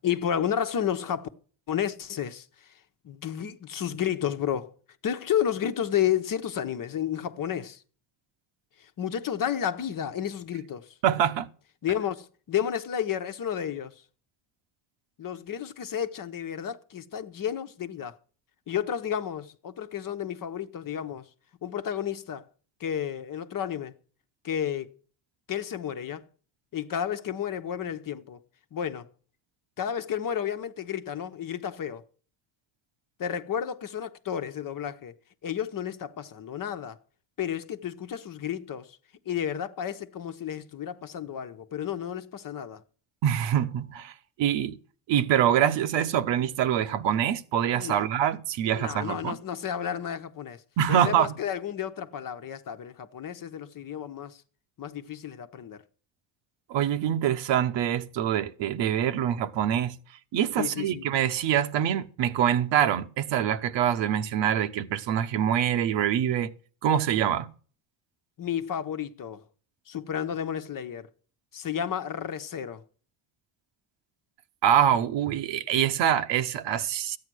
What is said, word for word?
Y por alguna razón los japoneses, gri- sus gritos, bro. ¿Tú has escuchado los gritos de ciertos animes en japonés? Muchachos, dan la vida en esos gritos. Digamos, Demon Slayer es uno de ellos. Los gritos que se echan de verdad que están llenos de vida. Y otros, digamos, otros que son de mis favoritos, digamos, un protagonista que en otro anime, que, que él se muere ya. Y cada vez que muere vuelve en el tiempo. Bueno, cada vez que él muere obviamente grita, ¿no? Y grita feo. Te recuerdo que son actores de doblaje. Ellos no le está pasando nada. Pero es que tú escuchas sus gritos y de verdad parece como si les estuviera pasando algo. Pero no, no les pasa nada. Y, y pero gracias a eso aprendiste algo de japonés. ¿Podrías No. hablar si viajas No, a no, no, Japón? no sé hablar nada de japonés. Me sé más que de algún de otra palabra, y ya está. Pero el japonés es de los idiomas más, más difíciles de aprender. Oye, qué interesante esto de, de- de verlo en japonés. Y esta Sí, sí, serie que sí. me decías, también me comentaron, esta de la que acabas de mencionar, de que el personaje muere y revive. ¿Cómo se llama? Mi favorito, superando Demon Slayer, se llama Re:Zero. Ah, uy, y esa es así.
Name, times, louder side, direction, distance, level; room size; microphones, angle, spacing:
voice 1, 0.0-1.3 1.7-2.4 3.0-4.7 5.0-7.8 9.0-10.9 11.8-13.9 15.2-18.2 18.7-21.2 21.6-22.4 22.8-23.9 24.4-24.9 25.5-26.2 26.7-28.4 28.7-29.1 29.8-32.0 33.2-35.1 35.4-37.0 37.4-38.9 39.3-42.8 47.7-48.1 48.6-50.6 50.9-54.4 54.8-55.8 60.6-61.1 68.4-69.4 69.9-71.1 71.5-72.8, left 9 dB, 45° left, 1.2 m, -31 dB
voice 2, 11.0-11.5 43.2-44.8 45.1-49.4 50.8-51.3 56.7-60.0 60.3-66.5 66.8-67.5 74.6-77.2, right 10 dB, 65° right, 1.1 m, -25 dB
13.5 x 8.9 x 6.3 m
cardioid pair, 100°, 46 cm